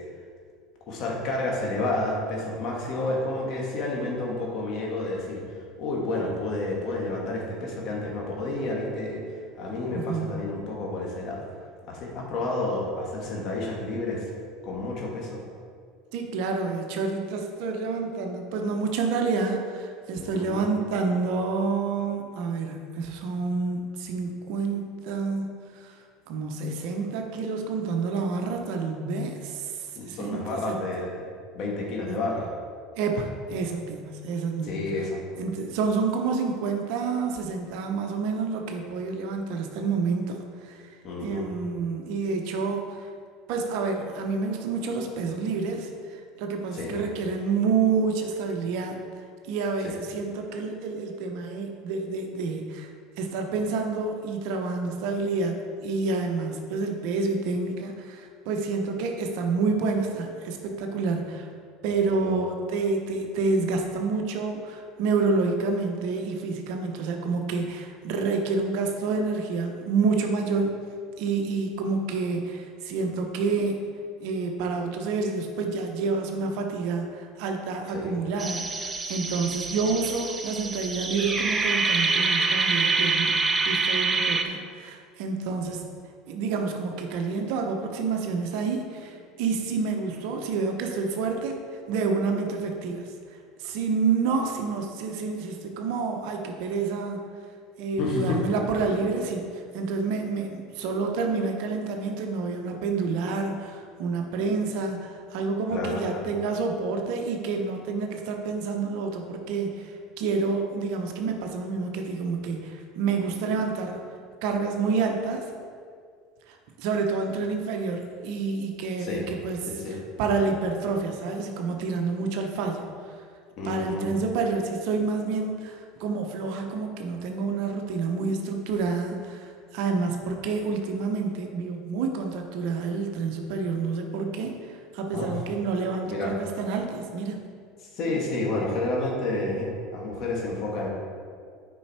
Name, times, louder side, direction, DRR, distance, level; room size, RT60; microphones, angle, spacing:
voice 1, 0.9-9.2 9.5-11.4 11.8-14.3 14.6-15.4 20.2-20.6 29.9-31.2 31.5-32.5 34.6-35.2 41.0-41.5 46.7-47.0 49.8-49.9 62.0-62.3 77.9-78.2 98.0-98.4 105.7-106.2 119.0-119.3 119.7-120.0 123.6-124.1 135.1-135.4 136.1-136.3 137.9-140.9, left 2 dB, 55° left, -2 dB, 2.0 m, -30 dB
voice 2, 9.9-10.4 16.1-25.5 25.8-26.0 26.3-30.8 32.1-32.2 33.0-34.8 35.4-40.8 41.2-43.0 43.5-49.0 49.4-52.9 53.2-61.5 61.8-70.7 71.2-73.8 74.2-85.8 86.3-91.6 91.9-93.1 93.6-97.2 97.8-114.0 114.4-115.5 116.5-119.6 120.2-122.9 123.6-137.4, right 4 dB, 70° right, 3 dB, 1.1 m, -28 dB
sound 1, 78.4-84.4, right 4 dB, 25° right, 0.8 m, -26 dB
8.6 x 5.6 x 4.4 m, 2.1 s
hypercardioid pair, 80°, 0 cm